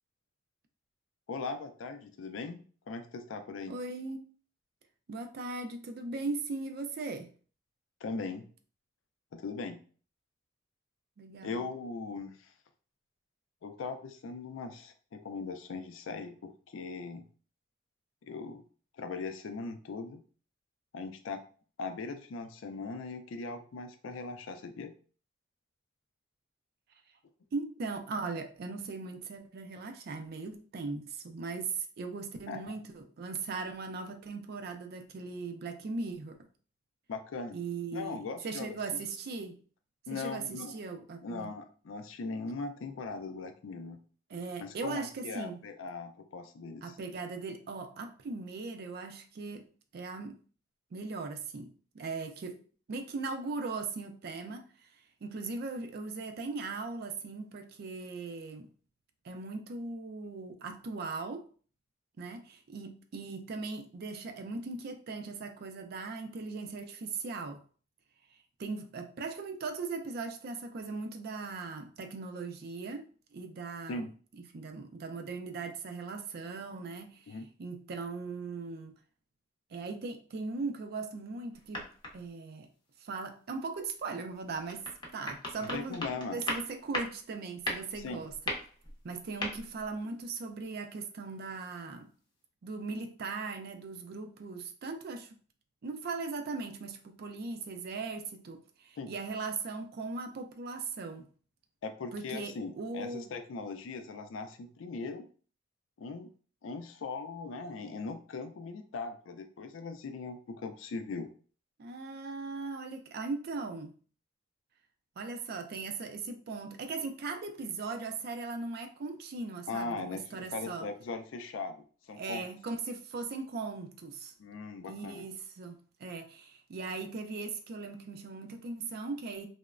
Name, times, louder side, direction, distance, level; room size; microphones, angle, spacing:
voice 1, 1.3-2.6 2.9-3.7 8.0-8.5 9.3-9.8 11.4-12.5 13.6-17.2 18.2-18.6 19.0-20.2 20.9-21.4 21.8-24.9 32.5-32.6 37.1-37.5 37.9-38.8 40.1-40.7 41.2-44.0 44.6-46.9 73.9-74.1 77.3-77.5 85.6-86.4 88.0-88.2 99.0-99.1 101.8-105.3 106.0-106.3 106.6-111.3 119.7-121.8 122.1-122.5 124.4-125.2, left 4 dB, 80° left, 0.4 m, -39 dB
voice 2, 3.7-4.2 5.1-7.3 11.2-11.6 27.5-36.4 37.5-39.6 40.1-41.5 44.3-45.6 46.8-49.7 49.9-50.4 50.9-52.6 52.9-54.7 55.2-58.7 59.2-61.4 62.2-67.6 68.6-73.1 73.3-74.1 74.5-78.9 79.7-81.8 82.1-82.7 83.0-84.9 85.1-86.0 86.3-88.3 89.0-92.1 92.6-95.4 95.8-101.3 102.1-103.3 111.8-114.0 115.2-120.9 122.2-124.3 124.9-129.5, right 4 dB, 50° right, 0.4 m, -39 dB
sound 1, 81.5-82.3 84.6-87.3 87.6-89.9, left 1 dB, 25° left, 0.5 m, -39 dB
3.0 x 2.1 x 2.4 m
head